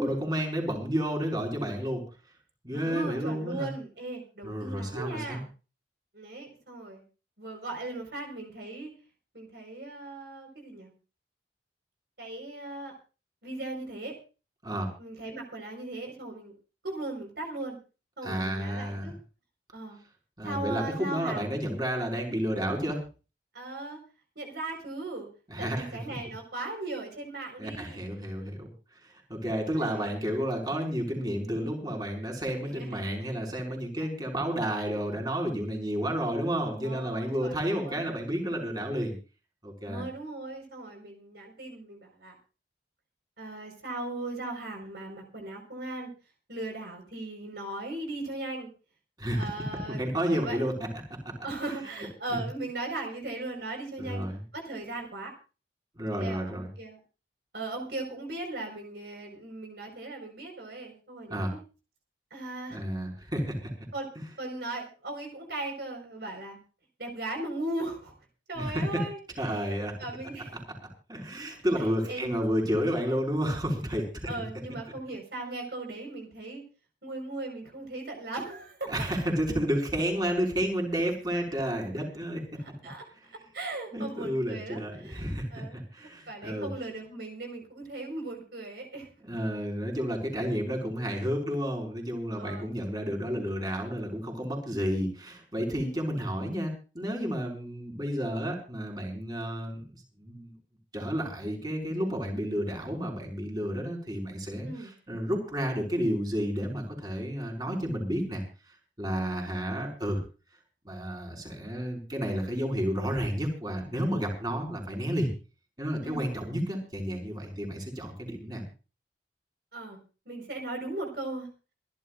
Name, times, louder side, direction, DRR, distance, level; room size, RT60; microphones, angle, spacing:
voice 1, 0.0-2.0 2.6-3.7 4.4-5.4 14.6-14.9 18.2-19.1 20.4-23.0 25.5-25.9 27.6-39.1 39.6-40.1 49.2-50.7 52.3-52.5 54.0-54.4 56.0-56.7 61.3-61.5 62.7-63.7 68.6-69.0 69.4-70.0 71.1-74.5 78.9-82.4 83.9-86.7 89.2-99.9 100.2-100.5 100.9-108.4 109.0-110.2 110.8-115.3 115.8-118.6, equal, 25° right, 1 dB, 5.6 m, -31 dB
voice 2, 2.7-5.5 6.1-7.0 7.4-8.9 9.3-10.9 12.2-12.9 13.4-14.1 15.0-16.5 16.8-17.8 18.2-19.1 19.7-20.0 20.4-21.5 23.5-24.0 24.3-25.3 25.6-28.1 29.7-30.1 32.6-33.2 34.0-34.1 36.7-38.2 39.8-42.3 43.4-46.1 46.5-48.7 49.3-50.0 50.3-50.6 51.4-54.3 54.5-55.3 56.2-57.0 57.5-61.6 62.3-62.8 63.9-64.1 64.4-66.6 67.0-68.1 68.5-70.5 71.8-72.3 74.2-76.6 77.0-78.9 82.6-83.0 83.3-89.1 92.4-92.8 95.7-96.1 104.6-104.9 116.0-116.3 119.7-120.0 120.2-121.5, right 2 dB, 70° right, 3 dB, 5.0 m, -38 dB
27.0 x 12.0 x 2.6 m, 0.34 s
head